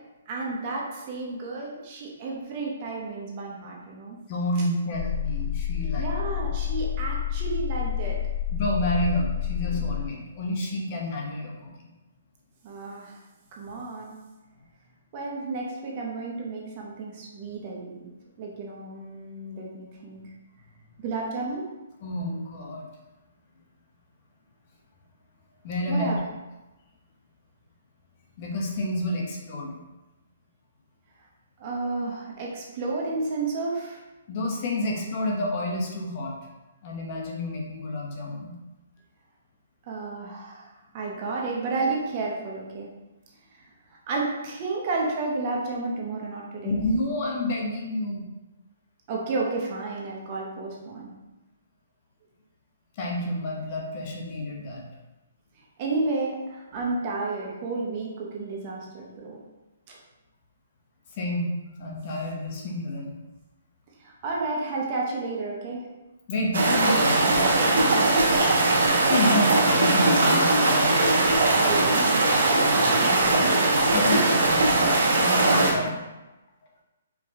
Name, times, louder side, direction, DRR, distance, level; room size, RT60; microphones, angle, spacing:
voice 1, 0.3-4.2 4.6-4.7 6.0-8.2 9.7-9.9 12.6-13.2 13.5-14.1 15.1-18.1 18.4-20.3 21.0-21.7 25.9-26.2 31.6-34.0 39.9-42.9 43.9-46.8 49.1-51.1 55.8-59.4 59.9-60.0 64.0-65.9 67.9-68.2 71.6-73.6, right 3 dB, 35° right, -2 dB, 0.9 m, -32 dB
voice 2, 4.3-6.1 8.5-11.9 22.0-22.9 25.6-26.1 28.4-29.8 34.3-36.3 36.8-38.6 46.6-48.2 53.0-54.8 61.1-61.5 61.8-63.1 66.3-67.2 69.1-70.9 73.9-74.2 74.4-75.9, left 1 dB, 35° left, -2 dB, 0.9 m, -29 dB
sound 1, 4.9-10.1, left 10 dB, 60° left, 0.4 m, -29 dB
sound 2, 66.5-75.7, right 2 dB, 80° right, 1.3 m, -20 dB
4.8 x 3.0 x 3.6 m, 1.1 s
hypercardioid pair, 160°, 0 cm